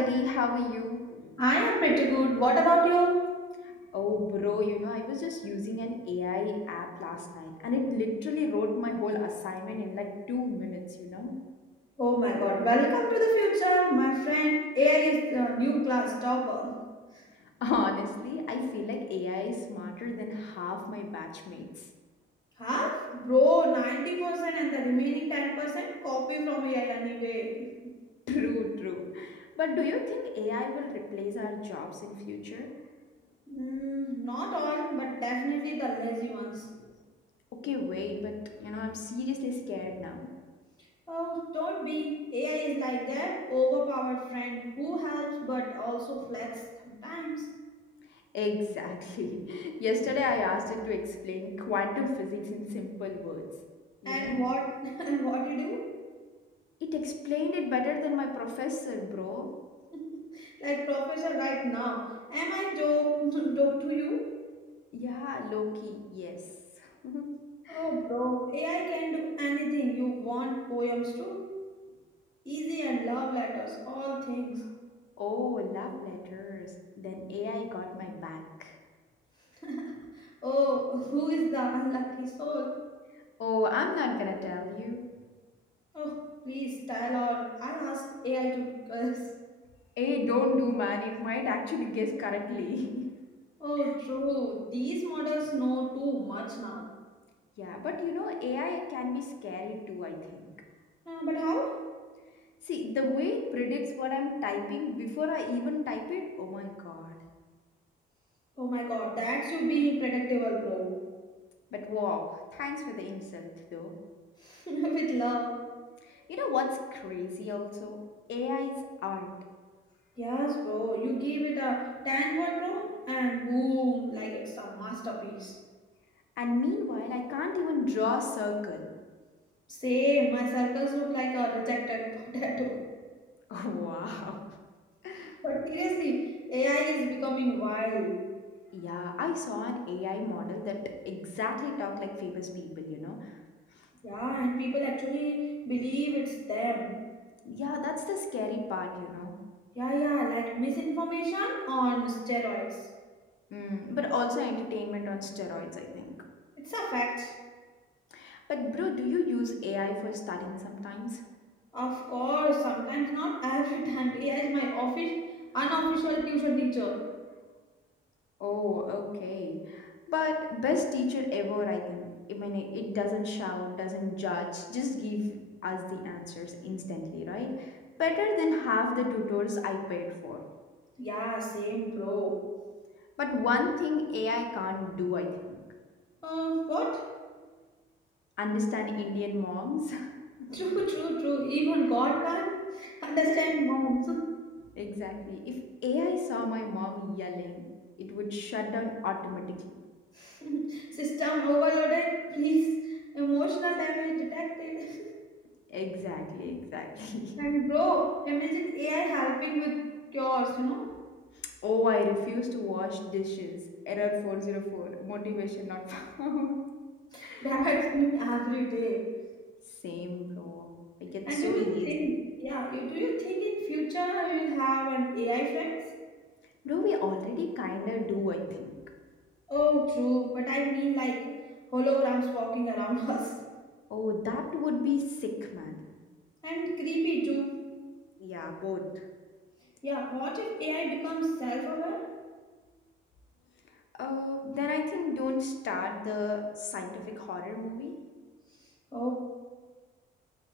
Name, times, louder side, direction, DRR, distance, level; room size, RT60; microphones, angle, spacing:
voice 1, 0.0-1.4 3.6-11.3 17.6-21.9 28.3-32.7 37.6-40.3 48.1-53.5 54.0-54.4 56.8-59.5 64.9-66.4 66.8-67.3 67.6-67.9 75.2-78.8 83.4-85.0 90.0-93.1 93.8-93.9 97.6-100.4 102.7-107.2 111.7-113.9 116.1-118.0 118.3-119.3 126.4-128.9 133.5-134.4 135.0-135.4 138.7-143.4 147.4-149.3 153.5-156.1 158.1-161.2 168.4-175.4 175.6-180.4 183.2-185.6 188.4-190.1 190.4-190.6 193.3-193.5 194.8-197.6 198.0-199.6 205.7-207.3 211.6-216.7 217.2-217.6 219.8-220.7 221.0-222.1 226.6-228.7 233.9-235.8 238.2-239.0 244.0-248.0, left 4 dB, 65° left, 4 dB, 0.5 m, -32 dB
voice 2, 1.4-3.2 12.0-16.7 17.1-17.2 22.6-27.7 33.5-36.7 41.1-46.6 46.9-47.5 54.0-55.9 59.9-60.1 60.3-64.2 67.7-71.4 72.4-74.6 79.6-82.8 85.9-86.2 86.4-89.2 93.6-96.9 101.1-101.7 108.6-110.9 114.4-115.6 120.2-125.6 129.8-132.8 135.4-138.2 144.0-146.9 149.8-152.8 156.6-157.3 161.7-165.2 165.5-167.0 181.0-182.4 186.2-187.0 190.5-194.3 200.2-205.0 207.4-209.8 210.1-210.9 217.1-219.1 221.3-225.8 229.5-231.4 231.7-233.3 236.4-237.7 239.8-242.0 248.9-249.1, equal, 20° left, -3 dB, 0.7 m, -29 dB
4.9 x 2.0 x 2.9 m, 1.4 s
cardioid pair, 90°, 20 cm